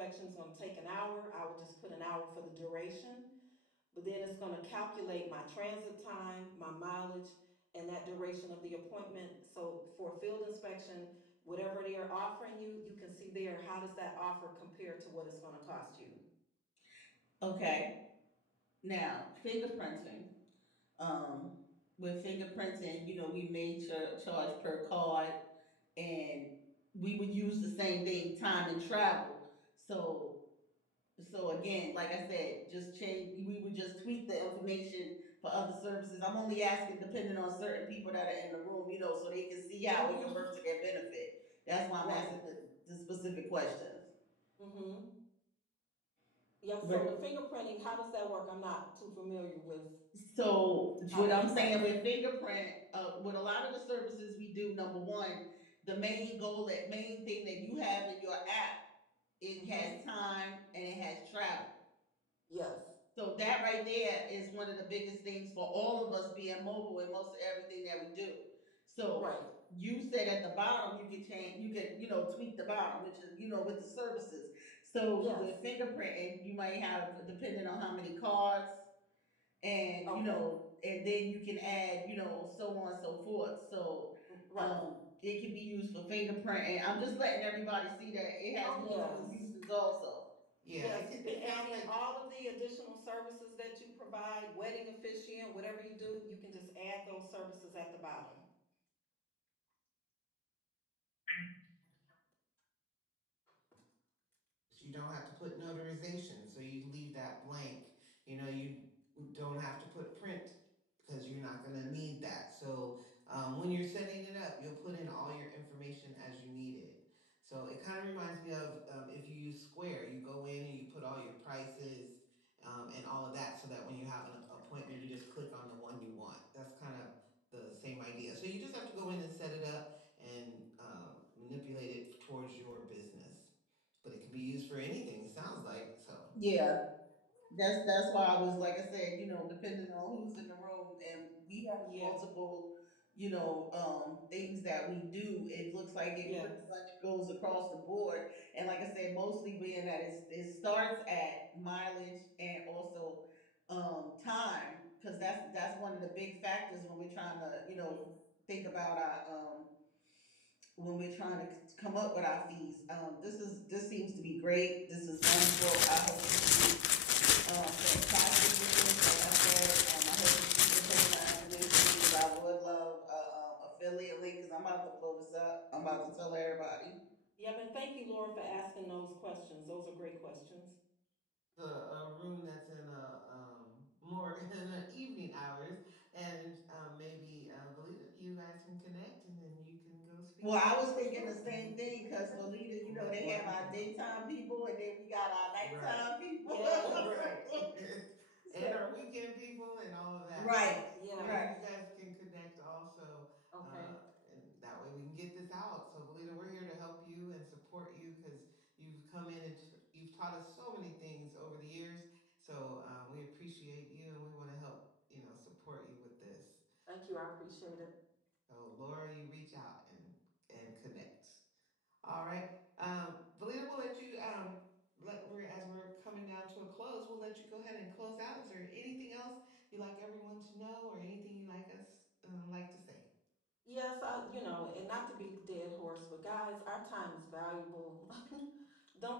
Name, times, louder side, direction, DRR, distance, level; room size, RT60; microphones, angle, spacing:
voice 1, 0.0-3.2 3.9-7.3 7.7-11.1 11.4-16.2 39.9-40.4 42.0-42.3 44.6-45.0 46.6-49.9 51.1-51.7 59.6-59.9 62.5-62.8 69.1-69.4 75.2-75.4 80.1-80.4 84.3-84.8 88.6-89.3 90.7-98.4 108.6-108.7 137.3-137.5 141.8-142.2 146.1-146.6 157.7-158.0 177.4-180.7 191.2-191.3 192.3-192.4 196.4-197.0 200.9-201.4 203.5-203.9 216.9-217.9 233.7-239.1, equal, 10° left, -6 dB, 2.8 m, -45 dB
voice 2, 17.4-17.9 18.8-20.3 21.0-21.5 22.0-25.3 26.0-26.5 26.9-29.4 29.9-30.3 31.2-35.1 35.4-41.3 41.7-42.2 42.9-44.0 46.8-47.1 50.4-55.4 55.8-58.7 59.4-61.6 63.2-68.4 69.0-69.2 69.7-78.7 79.6-80.5 80.8-84.0 84.6-84.9 85.2-90.2 101.3-101.4 136.3-136.8 137.5-142.6 143.2-153.2 153.7-158.0 158.5-159.6 160.8-161.5 161.8-166.7 167.5-176.9 190.4-197.6 198.6-198.9 200.4-200.7 201.2-201.5, equal, 40° left, -4 dB, 2.1 m, -39 dB
voice 3, 90.6-91.8 104.7-108.8 109.1-110.5 111.0-122.1 122.6-127.1 127.5-133.5 134.0-136.3 181.6-191.0 191.4-191.9 192.8-193.8 195.6-196.1 196.8-197.4 197.7-200.8 201.2-214.8 215.1-216.5 218.5-220.1 220.5-221.4 222.0-224.6 225.0-232.0 232.2-233.0, right 1 dB, 35° right, -3 dB, 1.9 m, -48 dB
sound 1, 165.2-172.4, left 11 dB, 75° left, 0.4 m, -31 dB
6.7 x 3.9 x 5.4 m, 0.73 s
head